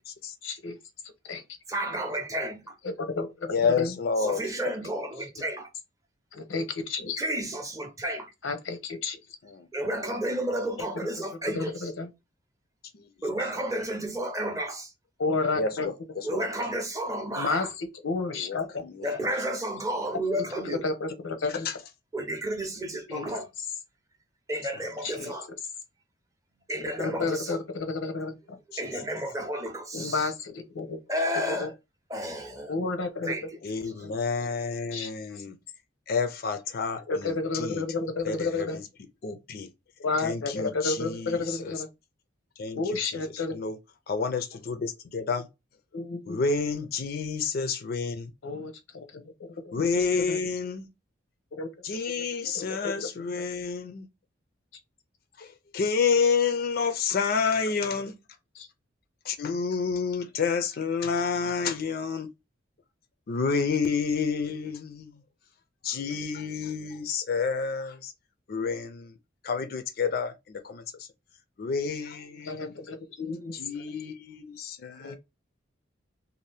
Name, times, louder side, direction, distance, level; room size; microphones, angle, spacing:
voice 1, 0.4-0.8 1.3-1.4 3.0-3.9 6.3-7.2 8.4-9.2 11.5-12.1 15.2-15.9 17.4-18.8 20.4-21.7 23.1-23.3 25.0-25.3 26.9-28.6 29.9-31.0 31.6-31.7 32.7-33.3 34.0-34.1 34.9-35.1 37.1-38.8 40.0-41.9 42.7-43.6 45.9-46.4 48.4-49.2 49.6-50.0 50.3-50.4 51.5-51.7 52.5-53.1 58.6-58.7 72.4-73.5 75.0-75.2, left 3 dB, 90° left, 0.7 m, -31 dB
voice 2, 1.7-2.8 4.2-5.7 7.2-8.3 9.7-11.9 13.2-14.9 16.2-17.7 19.0-20.8 22.1-23.5 24.5-25.5 26.7-27.6 28.8-30.3 31.1-31.7 32.1-32.7 33.2-33.8, right 1 dB, 15° right, 0.6 m, -32 dB
voice 3, 3.5-4.4 9.4-9.7 12.9-13.1 15.5-16.4 18.3-19.4 21.5-21.8 28.7-28.8 33.6-35.6 36.1-37.8 38.2-38.8 39.2-39.7 40.2-41.8 42.6-42.8 43.1-43.8 44.1-45.5 46.3-48.3 49.7-50.9 51.8-54.1 55.4-58.2 59.2-62.3 63.3-65.2 65.8-68.1 68.5-69.1 69.4-71.1 71.6-72.8 73.5-75.2, left 5 dB, 50° left, 0.4 m, -29 dB
2.7 x 2.4 x 3.3 m
head